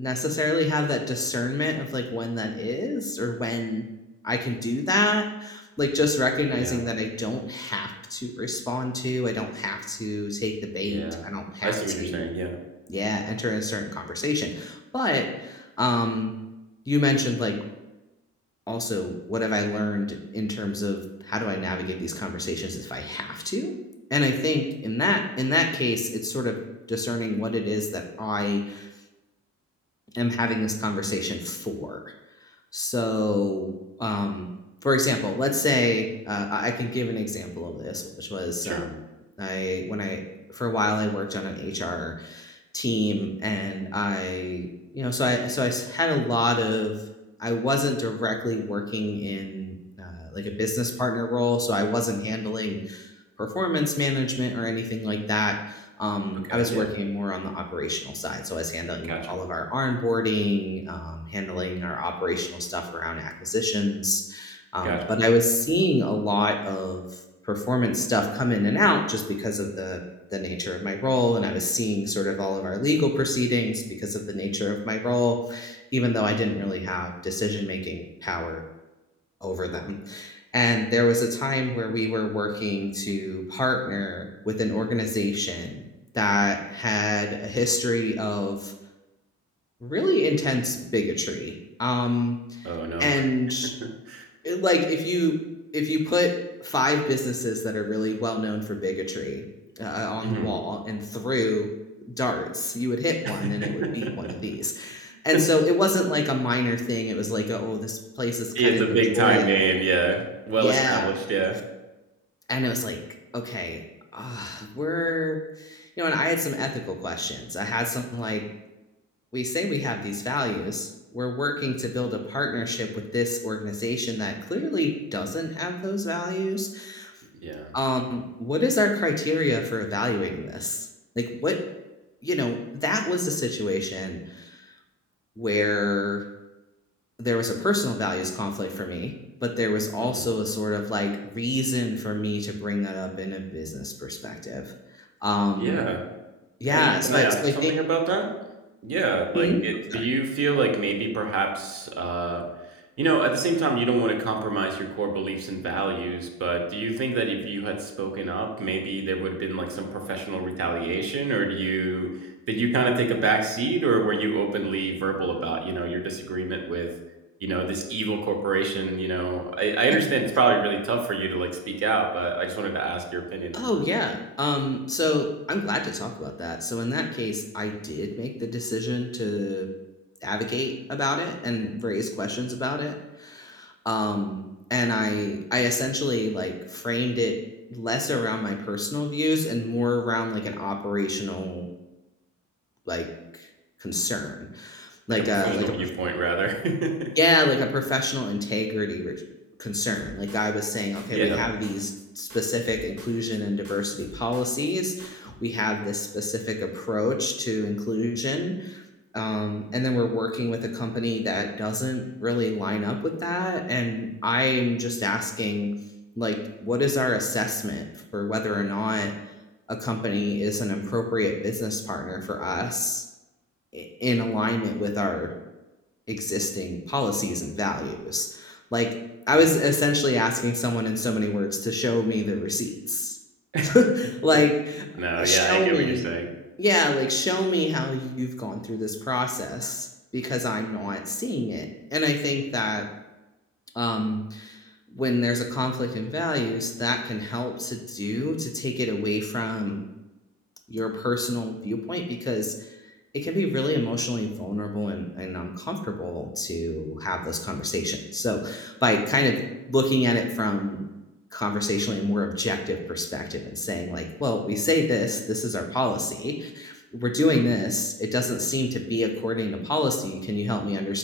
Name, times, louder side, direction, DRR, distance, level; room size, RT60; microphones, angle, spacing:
voice 1, 0.0-3.9 4.2-12.2 12.9-16.3 16.9-17.6 18.7-23.7 24.1-26.6 26.9-28.9 30.1-32.0 32.4-33.7 34.0-34.5 34.8-39.0 39.4-40.2 40.5-46.9 47.4-53.1 53.4-70.0 70.3-78.6 79.4-85.8 86.1-88.7 89.8-93.7 94.4-95.4 95.7-96.4 96.6-99.4 99.8-101.7 102.1-109.5 110.6-111.1 112.5-113.0 113.3-113.8 114.1-118.4 119.3-127.1 127.7-130.9 131.2-131.6 132.2-134.7 135.4-136.3 137.2-139.1 139.4-145.8 146.6-147.7 149.3-149.6 149.9-150.1 173.5-179.7 180.2-184.4 184.7-187.4 187.7-191.7 192.9-193.1 193.3-193.5 193.8-195.9 197.2-199.1 199.6-208.8 209.1-215.7 216.2-219.1 219.7-223.0 223.7-225.3 226.1-228.9 229.3-233.2 233.6-234.9 235.2-236.1 236.6-239.9 240.1-241.7 241.9-242.9 243.7-249.8 250.7-252.8 253.1-259.4 259.7-260.8 261.3-271.0, left 1 dB, 10° left, 5 dB, 0.6 m, -27 dB
voice 2, 10.9-11.2 11.6-12.6 38.6-38.8 56.5-56.9 59.1-59.2 64.8-65.0 92.6-93.1 94.1-94.3 100.2-100.6 103.2-103.4 103.6-104.3 105.1-105.2 108.6-111.6 127.4-127.7 140.1-140.3 145.6-146.0 146.7-148.3 148.8-166.9 167.4-173.7 195.4-197.1 201.1-201.4 233.5-233.8 234.3-234.4 235.0-236.3 267.3-267.5, right 3 dB, 50° right, 5 dB, 0.8 m, -26 dB
sound 1, 199.9-200.7 201.0-202.1 202.3-203.4 203.6-204.7 205.0-205.4, right 1 dB, 70° right, 1.1 m, -45 dB
4.0 x 2.5 x 4.4 m, 1.0 s
cardioid pair, 90°, 30 cm